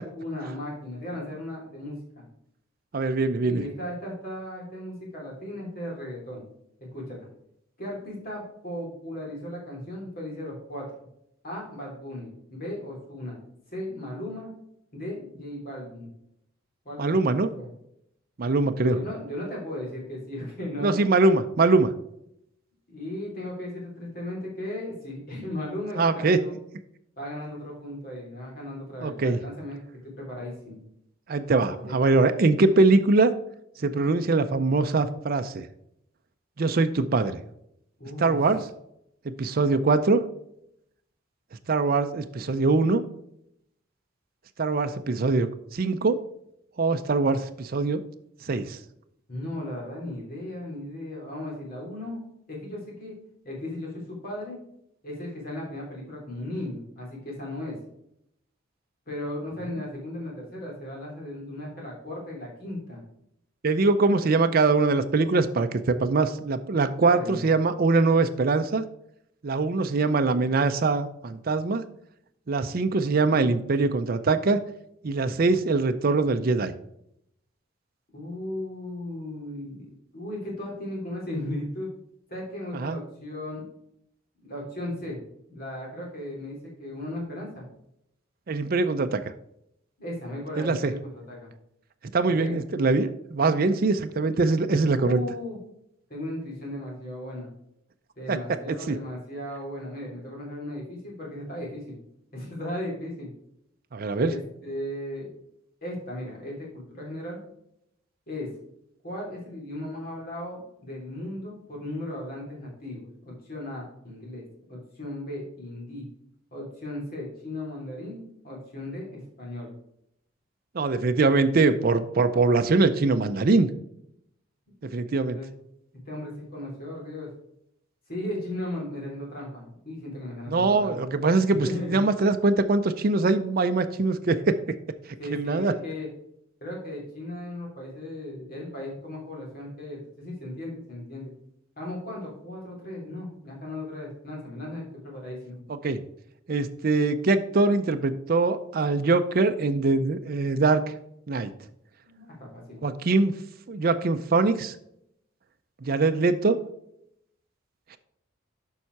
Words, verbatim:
una máquina, te van a hacer una de música. A ver, viene, Y viene. esta, esta, esta, esta es música latina, este es reggaetón. Escúchala. ¿Qué artista popularizó la canción Felices los Cuatro? A. Bad Bunny. B. Ozuna. C. Maluma. D. J Balvin. ¿Cuál de Maluma, estos ¿no? fue? Maluma, Yo creo. no, yo no te puedo decir que sí o que No, no. sí, Maluma, Maluma. Y tengo que decirte tristemente que sí, Maluma Ah, está ok. ganando, va ganando otro punto ahí, va ganando otra vez. Ok, Lánzame esta que estoy preparadísimo. ahí te va. A ver, ahora, ¿en qué película se pronuncia la famosa frase? Yo soy tu padre. Star Uf, Wars, episodio cuatro. Star Wars, episodio uno. Star Wars, episodio cinco. O Star Wars, episodio seis. no, la verdad, ni idea, ni idea. Vamos a decir la uno. Es que yo sé que el que dice yo soy su padre es el que sale en la primera película como un niño, así que esa no es. Pero no sé, en la segunda y en la tercera se va a lanzar de de una vez que la cuarta y la quinta. Te digo cómo se llama cada una de las películas para que sepas más. La, la cuatro se Dale. llama Una Nueva Esperanza. La uno se llama La Amenaza Fantasma. La cinco se llama El Imperio Contraataca. Y la seis El Retorno del Jedi. Uy, uy, es que todas tienen como una similitud. ¿Sabes qué? Me gusta la Ajá. opción, la opción C. La creo que me dice que una no esperanza. El Imperio Contraataca. Esa, me voy por Es la el Imperio C. Contraataca. Está muy bien. Este, la, vi- ¿Vas bien? Sí, exactamente. Esa es, la- esa es la correcta. Uh, tengo una intuición demasiado buena. Demasiado, Sí. demasiado buena. Mire, me toca pensar en una difícil porque esa está difícil. Esa está difícil. A ver, a ver. Este, esta, mira, es de cultura general. Es, ¿cuál es el idioma más hablado del mundo por número de hablantes nativos? Opción A, inglés. Opción B, hindi. Opción C, chino mandarín. Opción D, español. No, definitivamente por, por población el chino mandarín. Definitivamente. Entonces, este hombre sí es conocedor, Dios. Sí, el chino man- me está haciendo trampa. Y siento que me están haciendo No, lo trampa. que pasa es que pues nada más te das cuenta cuántos chinos hay. Hay más chinos que, Sí, que sí, es nada. que creo que China es uno de los países, es el país con más población que... Entonces sí, se entiende, se entiende. Vamos, ¿cuánto? Cuatro, tres, no, me has ganado otra vez. Lánzame, lánzame, estoy preparadísimo. Ok. Este, ¿qué actor interpretó al Joker en The eh, Dark Knight? Ah, está fácil. Joaquín, F- Joaquín Phoenix, Jared Leto,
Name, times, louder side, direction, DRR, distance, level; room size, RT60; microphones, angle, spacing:
voice 1, 0.0-2.3 3.4-6.4 6.9-7.3 7.8-10.9 11.4-13.4 13.7-14.5 14.9-16.1 16.8-17.7 18.8-21.0 22.9-26.5 27.2-30.8 31.7-31.9 38.0-38.6 49.3-53.1 53.4-54.6 55.0-57.8 59.1-63.0 67.0-67.5 78.1-79.9 80.1-81.9 82.3-83.6 84.4-85.2 85.5-87.6 90.0-91.5 92.4-92.5 94.9-95.6 96.1-97.5 98.2-102.0 102.3-103.3 104.1-105.3 105.8-107.4 108.3-108.5 109.0-116.1 116.5-119.7 125.3-125.5 126.1-127.3 128.1-131.0 131.6-132.0 135.2-136.1 136.6-141.3 141.8-145.6 152.0-152.9, left 1 dB, 45° left, -3 dB, 3.3 m, -36 dB
voice 2, 2.9-3.6 17.0-17.5 18.4-19.0 20.8-21.9 26.0-26.4 29.0-29.4 31.3-33.3 33.8-35.7 36.6-37.4 38.2-38.6 39.3-40.2 41.7-43.0 44.6-46.2 46.8-48.0 48.5-48.8 63.6-68.8 69.4-71.8 72.5-74.6 75.0-76.7 82.7-83.0 88.5-89.2 90.6-90.9 92.1-95.2 98.3-98.4 98.9-99.0 103.9-104.3 120.7-123.7 124.8-125.4 130.5-134.6 135.3-135.7 145.7-146.0 146.5-150.8 151.3-151.5 152.8-153.3 153.7-154.7 155.8-156.6 157.9-158.0, right 3 dB, 50° right, 9 dB, 0.5 m, -23 dB
7.2 x 5.6 x 4.6 m, 0.75 s
head